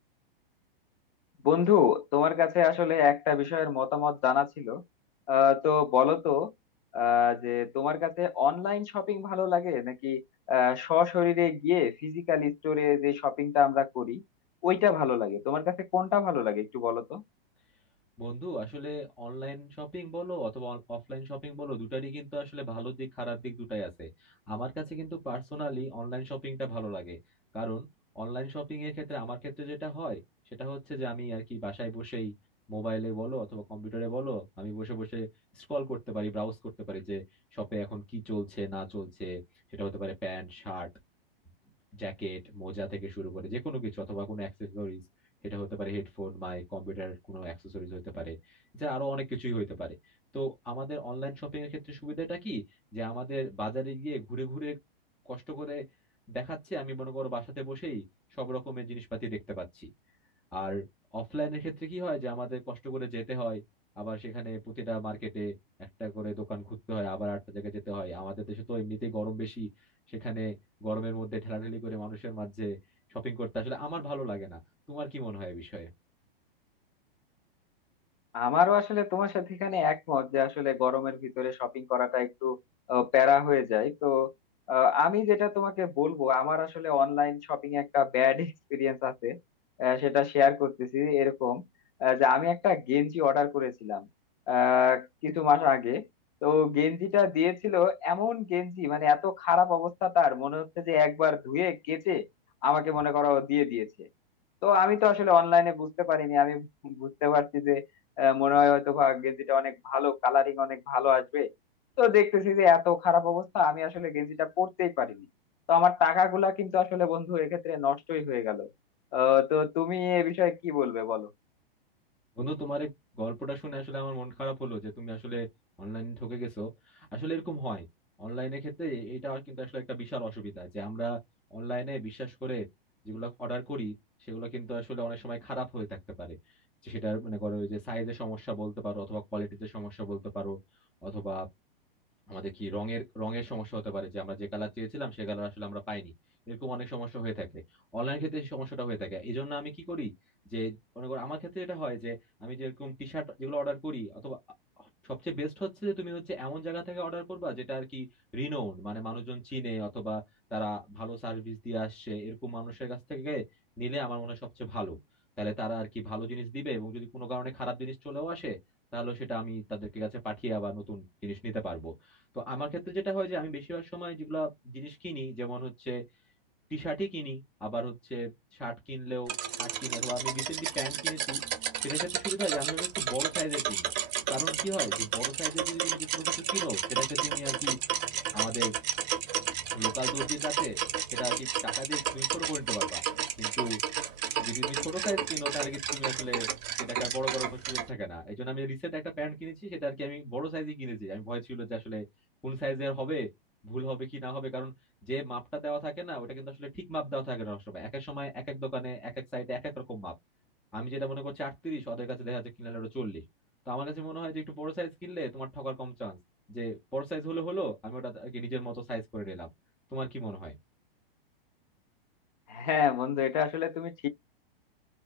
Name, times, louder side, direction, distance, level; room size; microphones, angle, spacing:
voice 1, 1.4-4.8 5.3-6.5 6.9-10.2 10.5-14.2 14.6-17.2 78.3-82.6 82.9-84.3 84.7-89.4 89.8-91.6 92.0-94.1 94.5-96.0 96.4-102.2 102.6-104.1 104.6-107.8 108.2-111.5 112.0-115.3 115.7-118.7 119.1-121.3 222.5-224.1, left 8 dB, 50° left, 0.7 m, -26 dB
voice 2, 18.2-27.2 27.5-27.9 28.2-30.2 30.6-32.3 32.7-35.3 35.5-37.2 37.5-39.4 39.7-40.9 41.9-45.0 45.4-52.6 52.9-54.8 55.3-55.8 56.3-58.0 58.3-59.9 60.5-60.8 61.1-63.6 64.0-65.5 66.0-69.7 70.1-72.8 73.1-74.6 74.9-75.9 122.4-125.5 125.8-127.9 128.2-131.2 131.5-132.7 133.0-133.9 134.2-136.4 136.8-140.6 141.0-141.5 142.3-146.1 146.5-147.6 147.9-150.1 150.5-154.4 154.8-158.1 158.3-160.2 160.5-163.4 163.8-165.0 165.4-168.6 168.9-176.0 176.7-183.9 184.3-187.8 188.1-188.7 189.7-190.8 191.1-193.0 193.4-193.8 194.4-196.5 196.8-202.0 202.4-203.3 203.6-204.7 205.0-210.1 210.7-213.2 213.7-216.2 216.5-219.5 219.9-220.6, right 1 dB, 5° left, 0.3 m, -36 dB
sound 1, 179.3-197.9, right 10 dB, 45° right, 0.7 m, -32 dB
2.5 x 2.1 x 2.4 m
hypercardioid pair, 130°, 30 cm